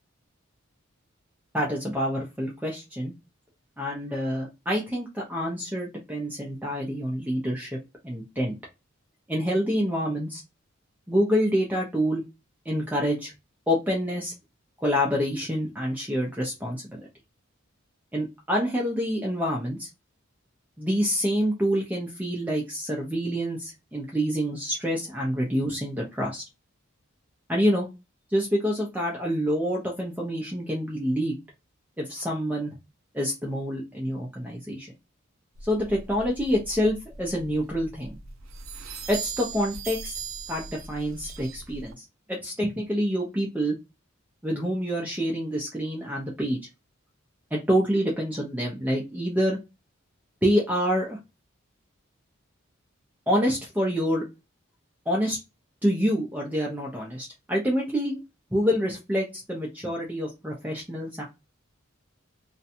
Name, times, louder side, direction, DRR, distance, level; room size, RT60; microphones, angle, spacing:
voice 1, 1.5-3.1 3.8-7.7 8.0-8.5 9.3-10.4 11.1-12.2 12.7-13.3 13.7-14.3 14.8-17.0 18.1-19.9 20.8-26.4 27.5-27.9 28.3-31.4 32.0-32.7 33.1-34.9 35.6-38.2 39.1-40.1 40.5-42.0 42.3-43.8 44.4-46.6 47.5-49.6 50.4-51.2 53.3-54.2 55.1-55.4 55.8-58.2 58.5-61.2, equal, 10° right, -2 dB, 0.5 m, -27 dB
sound 1, 35.5-41.9, right 5 dB, 80° right, 0.5 m, -39 dB
2.5 x 2.1 x 2.7 m, 0.25 s
head